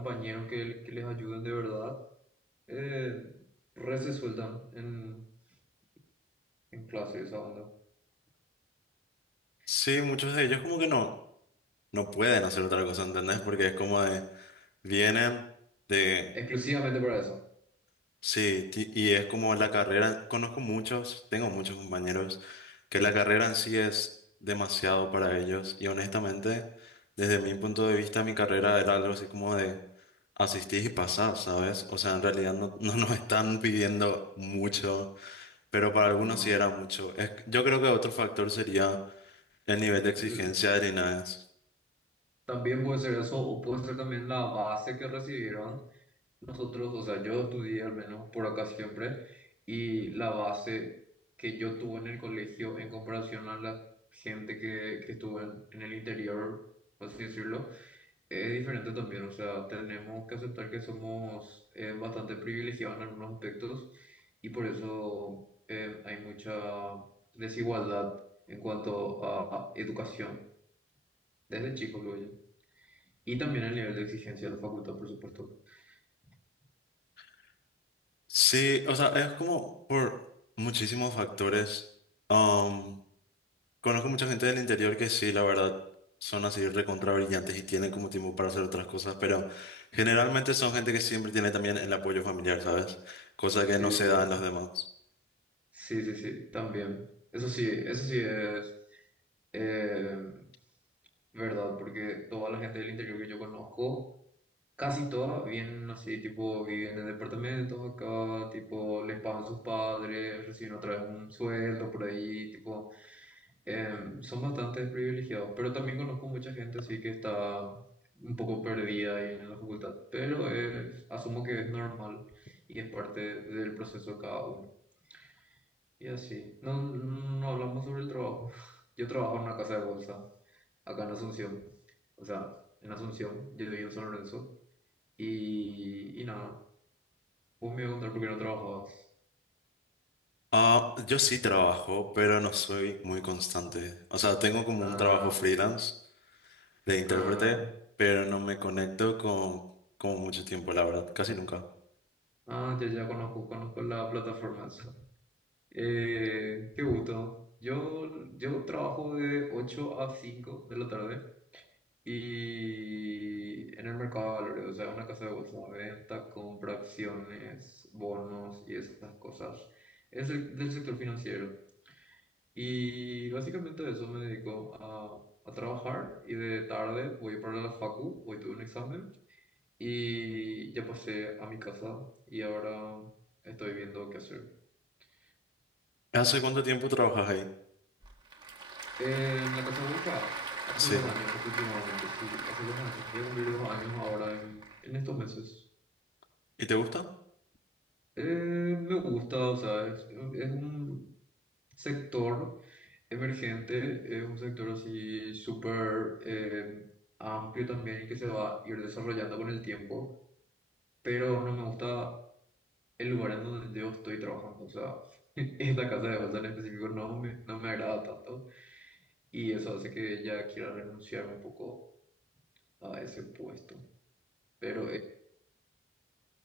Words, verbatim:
compañeros que, que les ayuden de verdad, eh, re se sueltan en, en clase esa onda. Sí, muchos de ellos como que no, no pueden hacer otra cosa, ¿entendés? Porque es como de, vienen de, Exclusivamente para eso. sí, ti- y es como la carrera, conozco muchos, tengo muchos compañeros, que la carrera en sí es demasiado para ellos. Y honestamente, desde mi punto de vista, mi carrera era algo así como de asistir y pasar, ¿sabes? O sea, en realidad no, no nos están pidiendo mucho, pero para algunos sí era No. mucho. Es- yo creo que otro factor sería el nivel de El- exigencia de Linares. También puede ser eso, o puede ser también la base que recibieron nosotros, o sea, yo estudié al menos por acá siempre, y la base que yo tuve en el colegio en comparación a la gente que, que estuvo en, en el interior, por así decirlo, es diferente también. O sea, tenemos que aceptar que somos eh, bastante privilegiados en algunos aspectos y por eso eh, hay mucha desigualdad en cuanto a, a educación, desde chicos, lo yo. Y también el nivel de exigencia de la facultad, por supuesto. Sí, o sea, es como por muchísimos factores. Um, conozco mucha gente del interior que sí, la verdad, son así recontra brillantes y tienen como tiempo para hacer otras cosas, pero generalmente son gente que siempre tiene también el apoyo familiar, ¿sabes? Cosa que no se da en los Sí, demás. sí, sí, sí, también. Eso sí, eso sí es eh, verdad, porque toda la gente del interior que yo conozco, casi todas vienen así, tipo, viven en departamentos acá, tipo, les pagan sus padres, reciben otra vez un sueldo por ahí, tipo, em, son bastante privilegiados. Pero también conozco mucha gente así que está un poco perdida ahí en la facultad, pero es- asumo que es normal y es parte del proceso de cada uno. Y así, no, no hablamos sobre el trabajo. Yo trabajo en una casa de bolsa, acá en Asunción. O sea, en Asunción, yo vivo en San Lorenzo. Y, y nada, vos me ibas a contar por qué no trabajabas. Ah, yo sí trabajo, pero no soy muy constante. O sea, tengo como un trabajo Ah, freelance de intérprete, ah, pero no me conecto con, con mucho tiempo, la verdad, casi nunca. ah, ya, ya conozco, conozco la plataforma esa. Eh, qué gusto. Yo, yo trabajo de ocho a cinco de la tarde y en el mercado de valores, o sea, una casa de bolsa, venta, compra, acciones, bonos y esas cosas. Es el- del sector financiero. Y básicamente de eso me dedico a, a trabajar y de tarde voy para la facu, hoy tuve un examen y ya pasé a mi casa y ahora estoy viendo qué hacer. ¿Hace cuánto tiempo trabajas ahí? En la casa de bolsa, hace Sí. dos años aproximadamente, sí, hace dos años, voy a cumplir dos años ahora en, en estos meses. ¿Y te gusta? Eh, me gusta, o sea, es, es un sector emergente, es un sector así súper eh, amplio también y que se va a ir desarrollando con el tiempo, pero no me gusta el lugar en donde yo estoy trabajando, o sea, esta casa de bolsa en específico no me, no me agrada tanto y eso hace que ya quiera renunciar un poco a ese puesto. Pero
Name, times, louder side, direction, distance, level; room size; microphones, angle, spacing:
voice 1, 0.0-2.0 2.7-3.4 3.8-5.3 6.7-7.7 16.3-17.4 36.0-36.6 40.2-40.5 42.5-45.8 46.5-50.9 51.4-53.8 54.1-56.6 57.0-65.4 65.7-67.0 67.3-68.2 68.5-70.4 71.5-72.3 73.3-76.0 93.6-94.3 95.7-97.1 97.3-99.0 99.5-100.5 101.3-104.0 104.8-117.8 118.2-124.7 125.1-125.3 126.0-130.3 130.9-131.6 132.2-134.5 135.2-136.6 137.6-139.0 144.8-145.4 147.1-147.7 152.5-154.9 155.7-157.3 157.6-161.2 161.5-161.6 162.1-171.6 171.9-172.2 172.6-179.1 179.8-183.1 183.4-184.5 189.0-190.4 190.6-195.6 198.2-201.1 201.8-206.8 207.2-210.1 211.0-212.2 213.0-215.0 215.4-219.0 219.3-221.8 222.8-223.9 224.6-225.0, equal, 10° right, 1.9 m, -36 dB
voice 2, 9.7-11.1 11.9-14.5 14.8-15.4 15.9-16.3 18.2-24.1 24.4-29.8 30.4-39.0 39.7-41.4 78.3-79.6 79.9-80.1 80.6-81.8 82.3-82.9 83.8-85.7 86.2-94.8 140.5-145.9 146.9-147.6 148.0-149.6 150.0-151.6 186.1-187.4 190.8-191.0 196.6-197.1, left 3 dB, 60° left, 1.8 m, -29 dB
Applause / Crowd, 188.0-194.8, right 4 dB, 25° right, 1.8 m, -39 dB
18.5 x 13.5 x 5.5 m
head